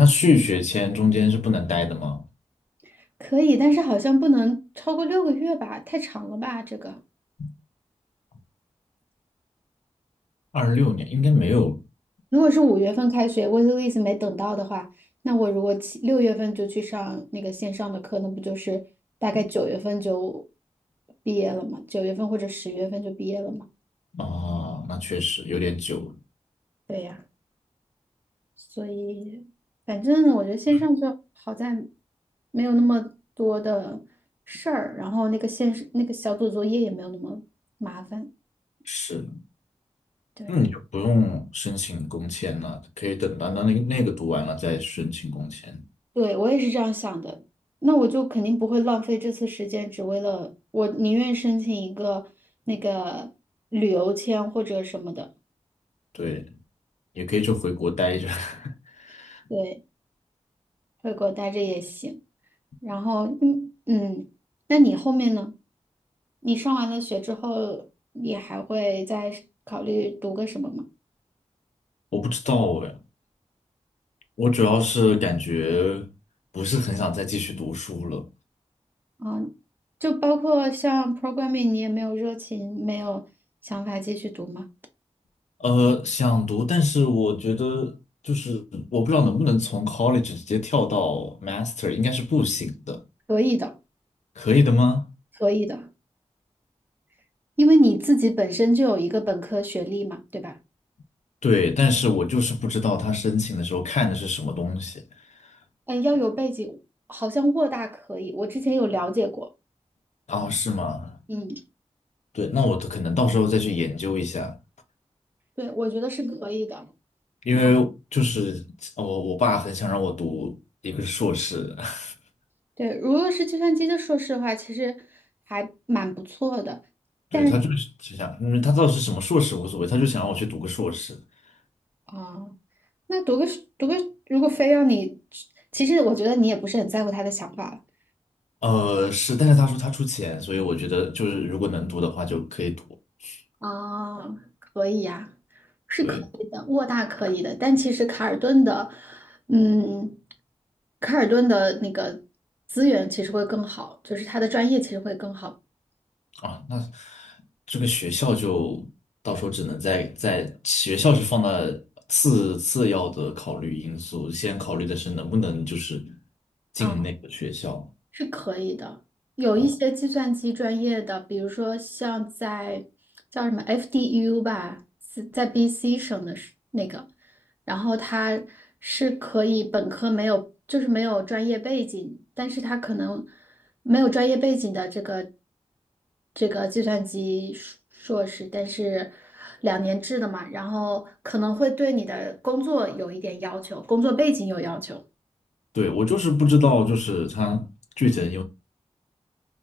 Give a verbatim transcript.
那续学签中间是不能待的吗？可以，但是好像不能超过六个月吧，太长了吧？这个二六年应该没有。如果是五月份开学，威斯威斯没等到的话，那我如果七六月份就去上那个线上的课，那不就是大概九月份就毕业了吗？九月份或者十月份就毕业了吗？哦，那确实有点久了。对呀，所以反正我觉得线上就好在没有那么多的事儿，然后那个线那个小组作业也没有那么麻烦。是，那你对。就不用申请工签了，可以等到那那个那个读完了再申请工签。对，我也是这样想的。那我就肯定不会浪费这次时间，只为了我宁愿申请一个那个旅游签或者什么的。对，也可以就回国待着。对，回国待着也行。然后，嗯嗯，那你后面呢？你上完了学之后，你还会再考虑读个什么吗？我不知道哎，我主要是感觉不是很想再继续读书了。嗯，就包括像 programming，你也没有热情，没有想法继续读吗？呃，想读，但是我觉得就是我不知道能不能从 college 直接跳到 master，应该是不行的。可以的，可以的吗？可以的。因为你自己本身就有一个本科学历嘛，对吧？对，但是我就是不知道他申请的时候看的是什么东西。嗯，要有背景，好像沃大可以，我之前有了解过。哦，是吗？嗯，对，那我可能到时候再去研究一下。对，我觉得是可以的。因为就是我我爸很想让我读一个硕士。对，如果是计算机的硕士的话，其实还蛮不错的。对，但是他就是只想，嗯，他到底是什么硕士无所谓，他就想让我去读个硕士。啊、那读个读个，如果非要你，其实我觉得你也不是很在乎他的想法了。呃，是，但是他说他出钱，所以我觉得就是如果能读的话就可以读。啊，可以呀，是可对，以的，沃大可以的，但其实卡尔顿的，嗯，卡尔顿的那个资源其实会更好，就是他的专业其实会更好。啊，那这个学校就到时候只能在在学校是放在次次要的考虑因素，先考虑的是能不能就是进啊。那个学校。是可以的。有一些计算机专业的，比如说像在叫什么 F D U 吧，是在 B C 省的是那个，然后它是可以本科没有，就是没有专业背景，但是它可能没有专业背景的这个这个计算机硕硕士，但是两年制的嘛，然后可能会对你的工作有一点要求，工作背景有要求。对，我就是不知道，就是他具体有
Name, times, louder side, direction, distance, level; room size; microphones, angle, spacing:
voice 1, 0.0-2.2 7.4-7.5 10.5-11.8 19.3-19.4 24.1-26.2 38.9-39.4 40.5-45.8 56.1-56.5 57.2-59.4 72.1-73.0 74.4-76.1 76.5-78.3 85.6-88.0 88.2-93.0 94.4-95.0 101.4-105.0 110.3-111.2 112.3-114.6 117.4-120.6 120.8-122.1 127.3-131.2 138.6-142.8 143.2-143.4 146.0-146.2 156.4-157.4 157.7-158.9 159.2-161.8 162.1-166.2 166.7-167.9 169.6-169.7 195.7-197.7 198.0-198.4, left 4 dB, 90° left, 0.5 m, -24 dB
voice 2, 3.2-7.0 12.3-14.9 15.2-18.8 19.2-20.4 21.3-23.7 26.9-27.2 28.8-29.5 29.9-31.1 31.5-31.9 32.5-33.1 33.4-34.0 34.5-37.4 37.8-38.3 40.4-40.5 46.2-47.4 47.8-52.3 52.7-53.3 53.7-55.3 59.5-59.7 61.0-62.2 62.8-64.3 64.7-65.6 66.4-67.9 68.1-70.9 79.2-79.5 80.0-83.3 83.6-84.7 93.3-93.8 95.4-95.9 97.6-100.6 105.9-106.8 107.1-109.5 111.3-111.6 115.6-116.9 117.5-117.6 122.8-125.0 125.5-126.8 127.3-127.5 132.1-132.5 133.1-135.4 135.7-137.8 143.6-144.4 144.8-145.3 145.9-150.2 151.0-152.2 152.7-155.5 166.8-167.0 168.1-169.0 169.4-172.8 173.3-174.8 175.2-177.0 177.7-183.3 183.8-185.3 186.4-195.0, equal, 15° right, 0.7 m, -24 dB
4.1 x 2.1 x 2.4 m
wide cardioid pair, 55°, 12 cm